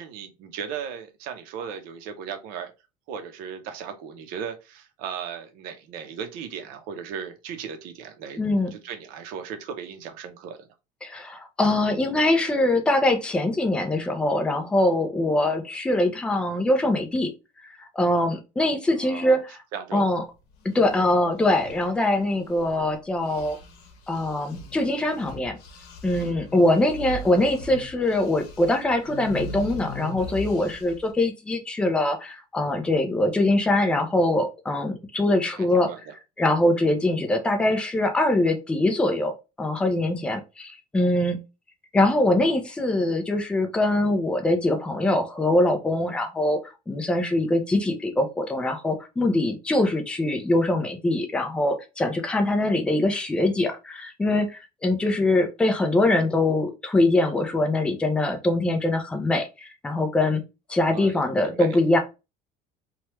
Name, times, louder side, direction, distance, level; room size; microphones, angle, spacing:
voice 1, 0.0-2.7 3.1-8.4 8.7-10.7 18.9-19.4 19.7-20.1 35.5-36.1 60.9-61.8, right 7 dB, 60° right, 0.6 m, -37 dB
voice 2, 8.4-8.7 11.0-17.3 17.9-19.6 19.9-20.2 20.6-23.6 24.1-25.6 26.0-35.9 36.4-41.4 41.9-60.4 60.7-62.0, left 1 dB, 5° left, 0.4 m, -23 dB
sound 1, 20.5-22.9 23.2-31.1, left 2 dB, 65° left, 0.9 m, -40 dB
3.2 x 2.2 x 2.9 m
cardioid pair, 175°, 17 cm